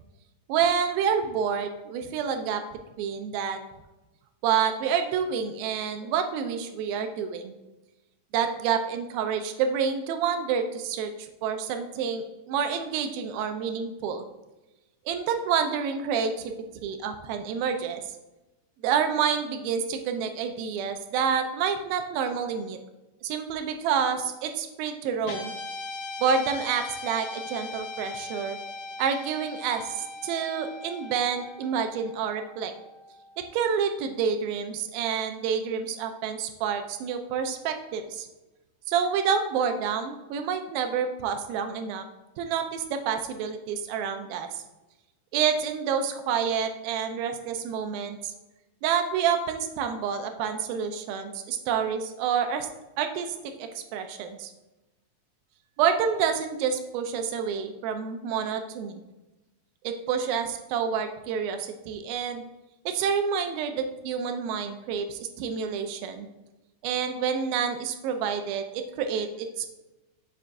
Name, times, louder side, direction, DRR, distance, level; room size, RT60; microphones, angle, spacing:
voice 1, 0.5-2.6 3.0-3.6 4.4-7.5 8.3-14.2 15.1-16.6 16.8-18.0 18.8-22.8 23.2-25.5 26.2-28.6 29.0-32.7 33.4-38.3 38.9-42.0 42.4-44.6 45.3-48.3 48.8-52.7 53.0-53.3 53.6-54.5 55.8-59.0 59.8-62.4 62.9-66.3 66.8-69.7, right 7 dB, 90° right, 6 dB, 2.6 m, -28 dB
Guitar, 25.2-33.7, left 3 dB, 80° left, 2.7 m, -40 dB
9.9 x 6.8 x 2.5 m, 1.0 s
omnidirectional pair, 4.1 m